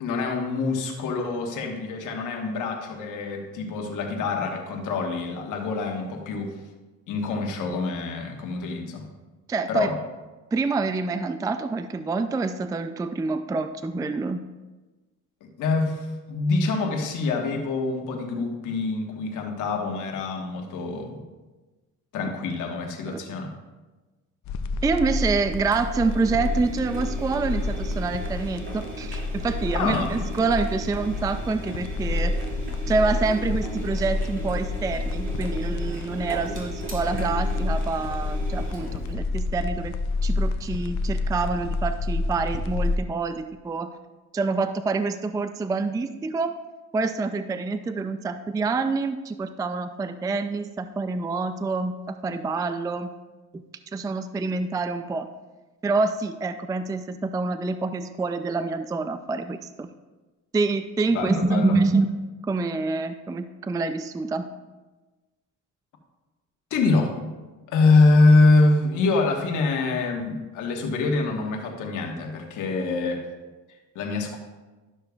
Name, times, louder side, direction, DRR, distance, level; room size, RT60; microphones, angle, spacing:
voice 1, 0.0-6.6 7.1-9.0 9.7-9.9 15.4-21.2 22.1-23.5 29.7-30.1 61.1-61.8 66.7-67.1 67.7-73.2 73.9-74.4, left 3 dB, 85° left, 2 dB, 1.3 m, -24 dB
voice 2, 9.5-9.9 10.5-14.4 23.1-23.2 24.8-32.4 32.9-39.9 40.2-43.9 44.3-46.6 46.9-53.1 53.9-55.3 55.8-59.9 60.5-64.5, right 3 dB, 10° right, 10 dB, 0.3 m, -27 dB
sound 1, 24.4-43.0, left 2 dB, 65° left, 0.5 m, -29 dB
Engine, 25.7-39.1, right 3 dB, 40° right, 2.2 m, -39 dB
12.0 x 6.6 x 2.3 m, 1.2 s
cardioid pair, 90°, 30 cm